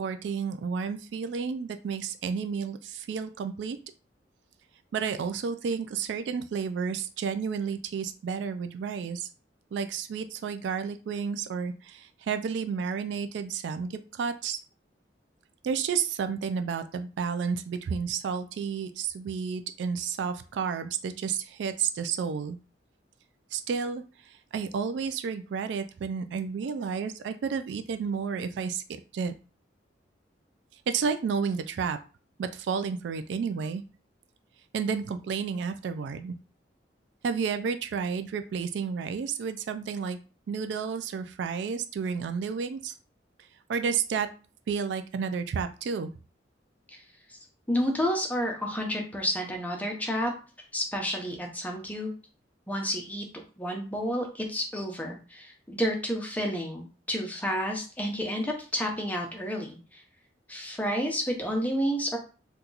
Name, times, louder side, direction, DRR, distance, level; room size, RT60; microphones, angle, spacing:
voice 1, 0.0-3.8 4.9-9.3 9.7-14.6 15.6-22.6 23.5-29.3 30.9-32.0 32.4-33.8 34.7-36.3 37.2-40.2 40.5-42.9 43.7-44.3 44.7-46.1, right 6 dB, 75° right, 9 dB, 0.3 m, -31 dB
voice 2, 47.7-50.3 50.7-52.1 52.7-60.0 60.5-62.2, equal, 10° left, 1 dB, 0.7 m, -30 dB
2.8 x 2.3 x 3.8 m, 0.35 s
head